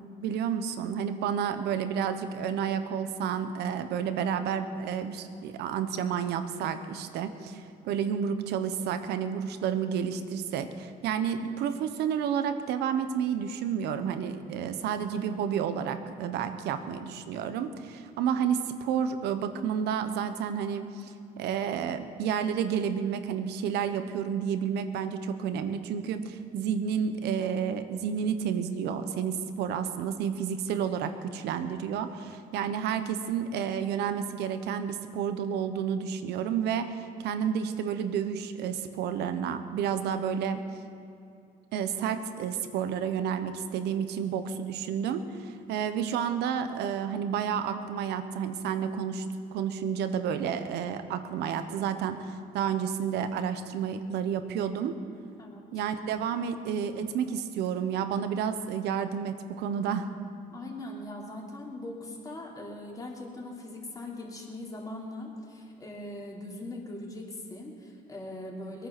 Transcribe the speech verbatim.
Biliyor musun? Hani bana böyle birazcık ön ayak olsan, e, böyle beraber e, bir antrenman yapsak işte, böyle yumruk çalışsak, hani vuruşlarımı geliştirsek. Yani profesyonel olarak devam etmeyi düşünmüyorum. Hani e, sadece bir hobi olarak e, belki yapmayı düşünüyorum. Ama hani spor e, bakımında zaten hani e, bir yerlere gelebilmek, hani bir şeyler yapıyorum diyebilmek bence çok önemli. Çünkü zihnin e, zihnini temizliyor. Senin spor aslında seni fiziksel olarak güçlendiriyor. Yani herkesin e, yönelmesi gereken bir spor dalı olduğunu düşünüyorum ve kendim de işte böyle dövüş e, sporlarına, biraz daha böyle e, sert e, sporlara yönelmek istediğim için boksu düşündüm. E, ve şu anda e, hani bayağı aklıma yattı. Hani seninle konuş, konuşunca da böyle e, aklıma yattı. Zaten daha öncesinde araştırmaları yapıyordum. Yani devam et, e, etmek istiyorum ya. Bana biraz yardım et bu konuda. Aynen ya, zaten boksta e, gerçekten o fiziksel gelişmeyi zamanla e, gözünle göreceksin. E, böyle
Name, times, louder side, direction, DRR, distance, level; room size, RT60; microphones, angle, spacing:
voice 1, 0.0-21.1 21.4-40.6 41.7-49.2 49.5-55.0 55.7-60.1, right 8 dB, 80° right, 9 dB, 1.1 m, -30 dB
voice 2, 60.5-68.9, left 1 dB, 20° left, -2 dB, 3.1 m, -41 dB
22.0 x 9.4 x 6.0 m, 2.6 s
cardioid pair, 110°, 17 cm